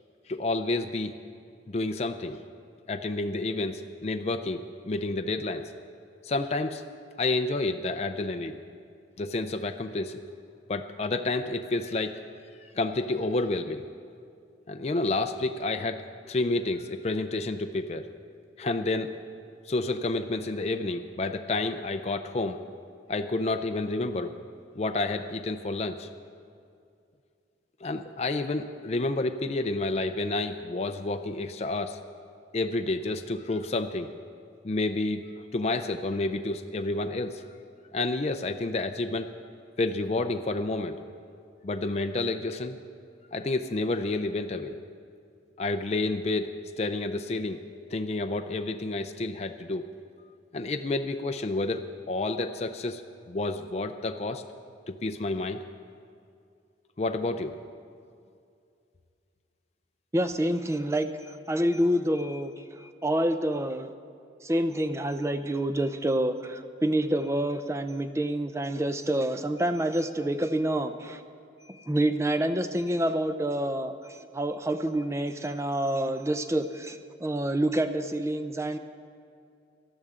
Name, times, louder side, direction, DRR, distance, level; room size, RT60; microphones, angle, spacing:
voice 1, 0.3-1.1 1.7-2.4 2.9-5.7 6.2-6.8 7.2-8.6 9.2-10.2 10.7-12.2 12.6-13.9 14.7-18.1 18.6-19.1 19.7-22.6 23.1-24.4 24.8-26.1 27.8-32.0 32.5-34.1 34.6-37.4 37.9-39.3 39.8-41.0 41.6-42.8 43.3-44.8 45.6-47.6 47.9-49.9 50.5-53.0 53.3-54.4 54.9-55.6 57.0-57.5, left 2 dB, 35° left, 7 dB, 0.5 m, -30 dB
voice 2, 60.1-62.5 62.8-63.9 64.4-71.2 71.9-78.8, right 1 dB, 15° right, 9 dB, 0.5 m, -27 dB
18.5 x 13.0 x 3.7 m, 2.4 s
head